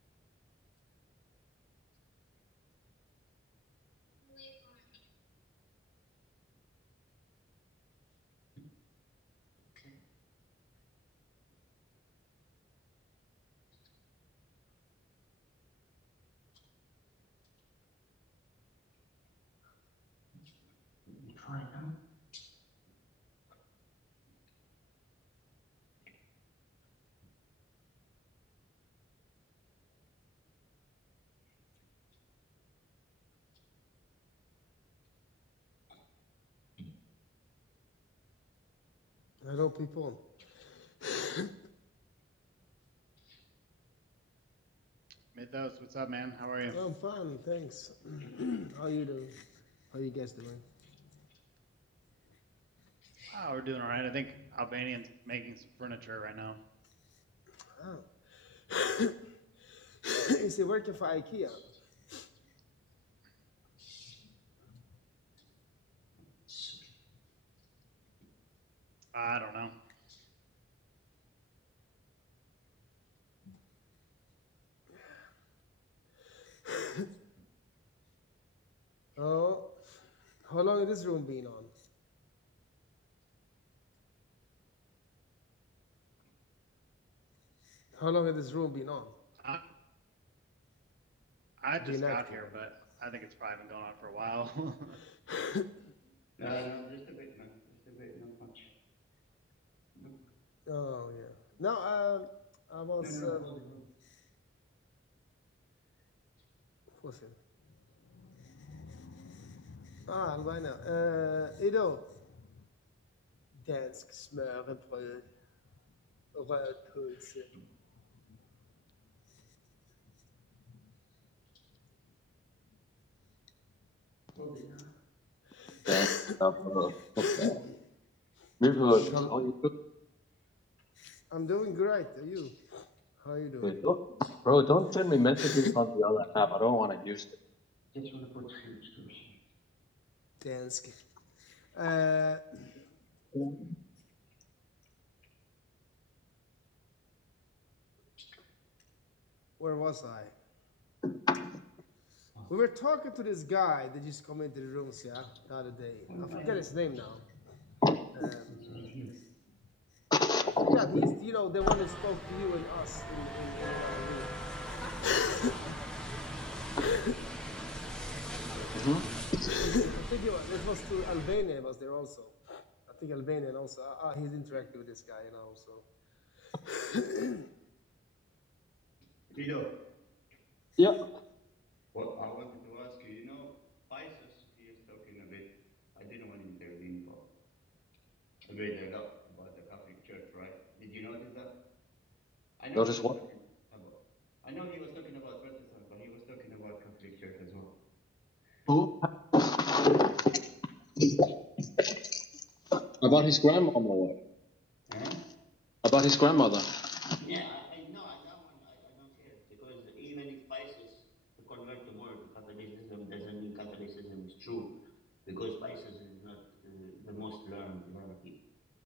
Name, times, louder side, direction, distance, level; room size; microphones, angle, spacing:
voice 1, 4.2-4.8 9.8-9.9 19.6-19.7 20.3-20.5 21.1-21.9 22.3-22.4 35.9-36.0 36.8-36.9 43.3-43.4 48.2-48.3 53.1-53.4 61.5-61.6 63.8-64.2 66.5-66.9 70.1-70.2 79.1-79.2 96.4-98.7 99.9-100.1 103.0-103.8 117.1-117.6 124.4-125.0 125.6-125.8 127.5-127.7 128.7-129.1 131.9-132.0 132.4-132.5 134.2-134.3 137.9-139.4 148.2-148.3 152.3-152.5 156.1-156.5 156.9-157.1 158.2-159.2 179.3-179.7 181.9-183.5 183.9-185.5 185.9-187.2 188.4-191.5 192.6-193.4 193.7-193.9 194.4-197.7 198.4-198.7 204.9-205.2 207.2-211.0 211.5-214.7 215.3-218.3, equal, 50° left, 2.9 m, -45 dB
voice 2, 39.4-40.2 40.5-41.5 46.7-49.4 49.9-50.6 57.6-58.0 58.3-59.1 59.6-61.6 62.1-62.3 73.5-73.6 74.9-75.3 76.2-77.1 79.2-79.6 79.9-80.1 80.4-81.7 87.9-89.1 91.7-92.6 94.9-95.9 96.5-96.7 100.7-102.3 102.7-103.4 107.0-107.3 108.2-112.0 113.7-115.2 116.3-117.5 125.5-126.4 126.8-127.8 128.4-128.5 128.9-129.3 131.0-132.9 133.2-133.8 135.1-135.7 140.4-141.0 141.4-142.9 149.6-150.3 152.5-157.6 158.1-158.9 160.4-165.8 166.5-167.3 168.5-168.7 169.5-172.6 172.9-175.8 176.4-177.5, left 5 dB, 75° left, 0.5 m, -35 dB
voice 3, 45.3-46.8 53.3-56.6 69.1-69.7 89.4-89.6 91.6-95.0, right 4 dB, 50° right, 0.7 m, -38 dB
voice 4, 126.4-127.5 128.6-129.0 129.3-129.5 133.6-134.0 134.4-137.2 143.3-143.7 151.0-151.6 157.8-158.3 160.1-161.1 168.7-169.0 169.3-169.5 180.8-181.0 192.8-193.0 198.7-198.9 199.3-200.3 201.0-202.2 202.7-204.1 205.8-207.2, left 2 dB, 20° left, 0.6 m, -27 dB
sound 1, 161.6-171.3, equal, 5° left, 1.0 m, -40 dB
15.5 x 5.8 x 6.2 m
head